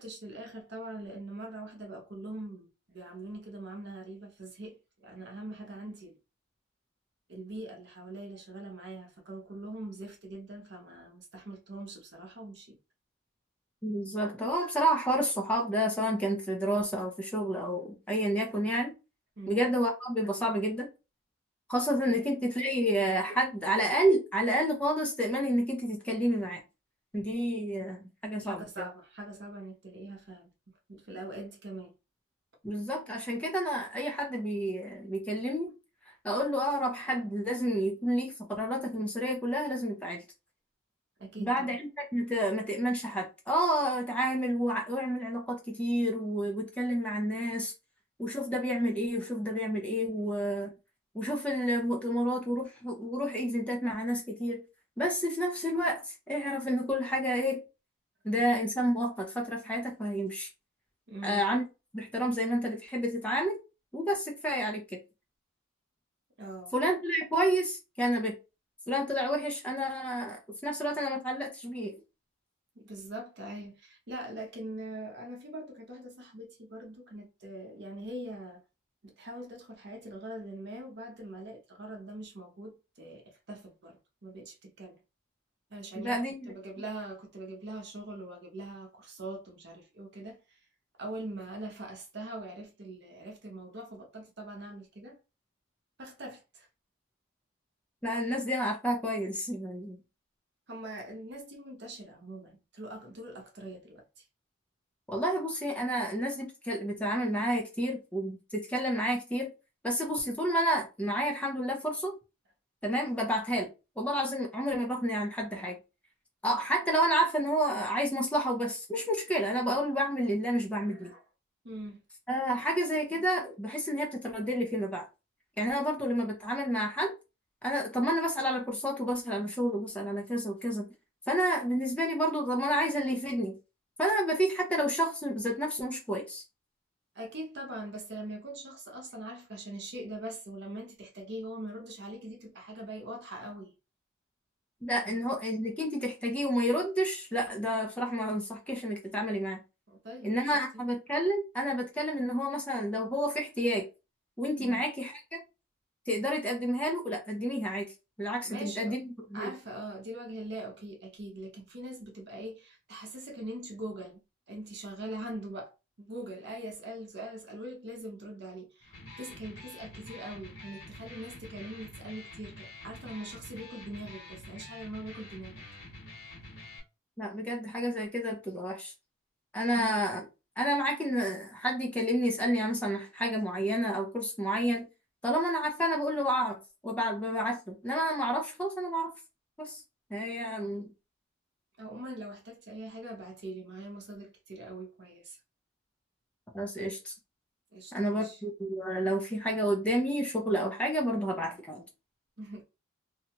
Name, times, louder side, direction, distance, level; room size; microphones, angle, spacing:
voice 1, 0.0-6.1 7.3-12.8 19.4-19.6 22.1-22.2 28.3-30.5 30.9-31.9 41.2-41.8 61.1-61.4 66.4-66.7 72.8-78.6 79.0-85.0 85.7-86.2 86.5-90.6 91.0-95.2 96.0-96.7 100.7-104.2 116.5-116.6 120.8-121.2 121.6-122.0 137.1-143.7 145.0-145.2 149.9-150.8 154.6-154.8 158.4-159.0 159.3-164.2 164.5-165.7 166.0-175.6 179.8-180.0 191.8-195.4 197.7-198.4 202.4-202.6, right 1 dB, 55° right, 0.8 m, -42 dB
voice 2, 13.8-18.9 19.5-20.9 21.7-26.6 27.1-28.8 32.6-35.7 36.1-40.2 41.4-47.7 48.2-50.7 51.1-54.6 55.0-57.6 58.2-60.5 61.2-61.6 61.9-63.6 63.9-65.0 66.7-68.4 68.9-71.9 86.0-86.4 98.0-100.0 105.1-109.5 109.8-112.1 112.8-113.7 114.0-115.8 116.4-121.1 122.3-125.1 125.6-127.1 127.6-130.9 131.3-133.5 134.0-136.4 144.8-149.6 150.2-153.9 154.4-155.4 156.1-157.9 158.2-159.5 177.2-178.9 179.5-180.2 180.6-184.8 185.2-186.6 186.8-189.1 189.6-189.8 190.1-190.9 196.5-197.1 197.9-201.8, equal, 5° left, 0.6 m, -30 dB
Electric guitar, 168.8-176.8, left 2 dB, 90° left, 1.2 m, -48 dB
2.7 x 2.3 x 2.9 m
head